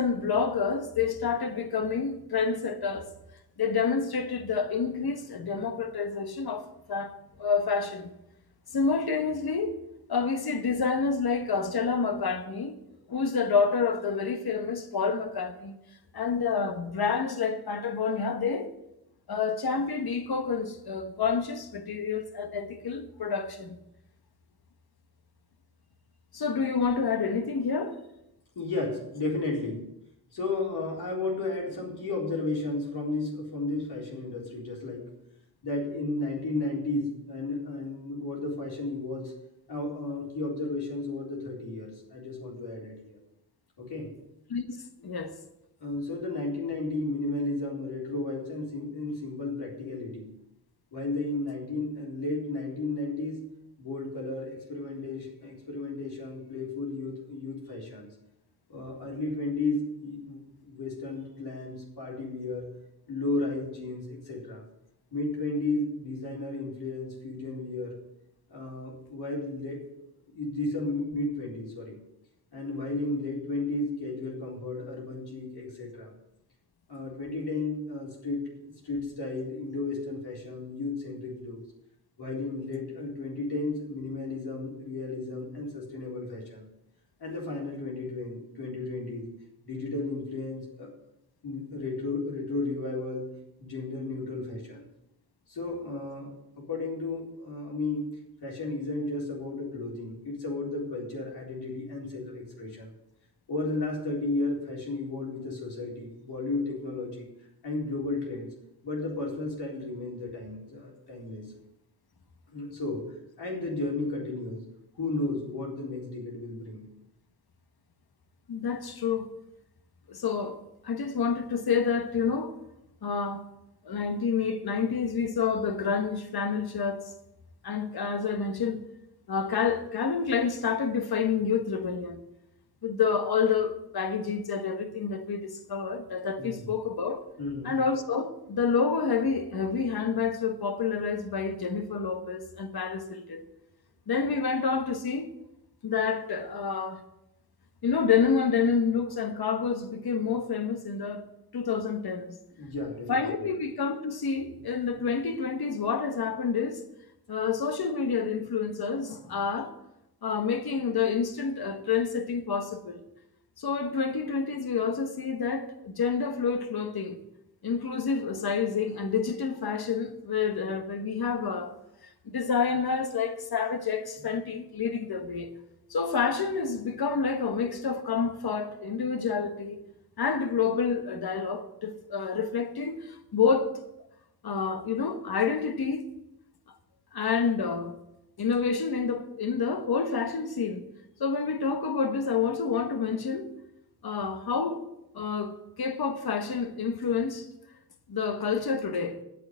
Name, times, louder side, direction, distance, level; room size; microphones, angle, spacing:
voice 1, 0.0-3.1 3.6-8.1 8.7-9.7 10.1-12.8 13.1-15.8 16.1-18.7 19.3-23.8 26.3-27.9 44.5-45.3 118.5-119.3 120.1-120.6 120.8-122.5 123.0-123.4 123.8-127.1 127.6-128.8 129.3-132.2 132.8-137.2 137.6-143.4 144.1-145.3 145.8-147.0 147.8-151.3 151.5-152.4 153.1-156.8 157.3-159.7 160.2-163.0 163.6-167.2 167.6-171.7 172.2-175.5 175.9-179.8 180.2-183.7 184.4-186.0 187.1-187.9 188.4-190.9 191.2-193.5 194.0-194.8 195.1-197.5 198.1-199.2, left 5 dB, 70° left, 1.3 m, -28 dB
voice 2, 28.6-29.9 30.3-35.0 35.6-39.3 39.7-43.2 43.8-44.1 45.8-50.3 50.9-53.5 53.8-58.1 58.7-62.7 63.1-64.6 65.1-68.0 68.5-69.8 70.2-72.0 72.5-76.1 76.9-81.6 82.2-86.6 87.2-89.3 89.6-90.9 91.4-93.3 93.6-94.9 95.5-98.0 98.4-102.9 103.5-107.3 107.6-108.5 108.8-111.5 112.5-113.0 113.4-114.6 115.0-116.9 136.4-136.7 137.4-137.8 152.6-153.5, left 2 dB, 85° left, 4.2 m, -33 dB
9.7 x 8.0 x 8.1 m
cardioid pair, 65°, 39 cm